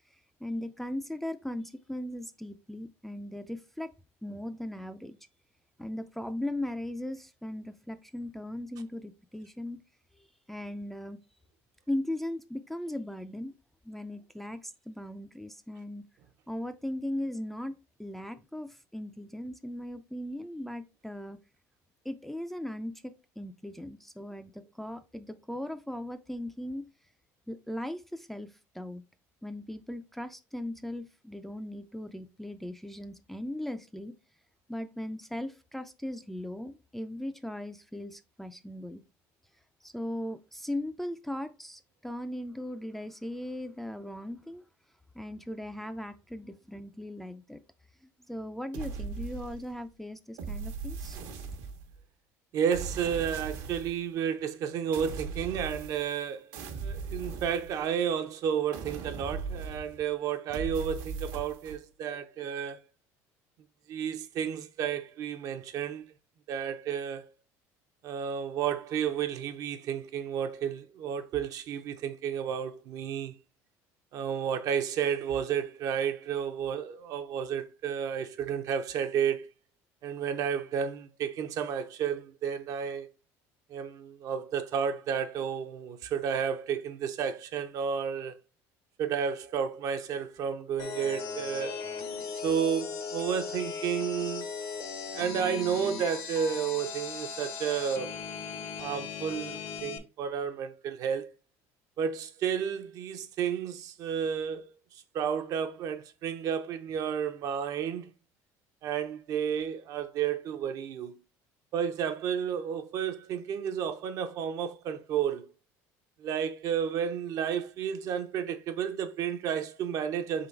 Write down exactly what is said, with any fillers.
and they consider consequences deeply and they reflect more than average. And the problem arises when reflection turns into repetition and uh, intelligence becomes a burden when it lacks the boundaries. And overthinking is not lack of intelligence, in my opinion, but uh, it is an unchecked intelligence. So at the core, at the core of overthinking l- lies the self-doubt. When people trust themselves, they don't need to replay decisions endlessly. But when self-trust is low, every choice feels questionable. So simple thoughts turn into, did I say the wrong thing? And should I have acted differently like that? So what do you think? Do you also have faced this kind of things? Yes, uh, actually, we're discussing overthinking, and uh, in fact, I also overthink a lot. And uh, what I overthink about is that uh, these things that we mentioned, that uh, uh, what will he be thinking, what he'll, what will she be thinking about me, uh, what I said, was it right, or was, or was it uh, I shouldn't have said it? And when I've done taken some action, then I am of the thought that, oh, should I have taken this action, or should I have stopped myself from doing it? Uh, so overthinking, and I know that uh, overthinking is such a harmful thing for our mental health, but still these things uh, sprout up and spring up in your mind, and they are there to worry you. For example, overthinking is often a form of control. Like uh, when life feels unpredictable, the brain tries to manage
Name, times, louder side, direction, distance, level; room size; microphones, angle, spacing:
voice 1, 0.4-3.9 4.2-5.2 5.8-9.8 10.2-11.2 11.9-13.5 13.8-16.1 16.5-21.4 22.0-26.9 27.5-29.0 29.4-34.2 34.7-39.0 39.8-44.6 45.1-47.6 48.0-51.2, left 1 dB, 5° left, 0.4 m, -38 dB
sound 1, 48.7-49.9 50.4-52.0 52.7-54.0 54.9-56.2 56.5-58.1 58.7-60.1 60.5-61.8, right 5 dB, 75° right, 1.0 m, -39 dB
voice 2, 52.5-62.8 63.9-66.0 66.5-67.2 68.0-73.3 74.1-79.4 80.0-83.1 83.7-88.4 89.0-91.8 92.4-94.5 95.1-98.2 98.8-101.3 102.0-104.6 105.1-108.1 108.8-111.2 111.7-115.5 116.2-120.5, right 8 dB, 55° right, 0.7 m, -32 dB
sound 2, 90.8-100.0, left 6 dB, 60° left, 0.8 m, -38 dB
3.9 x 3.1 x 4.4 m
cardioid pair, 115°, 7 cm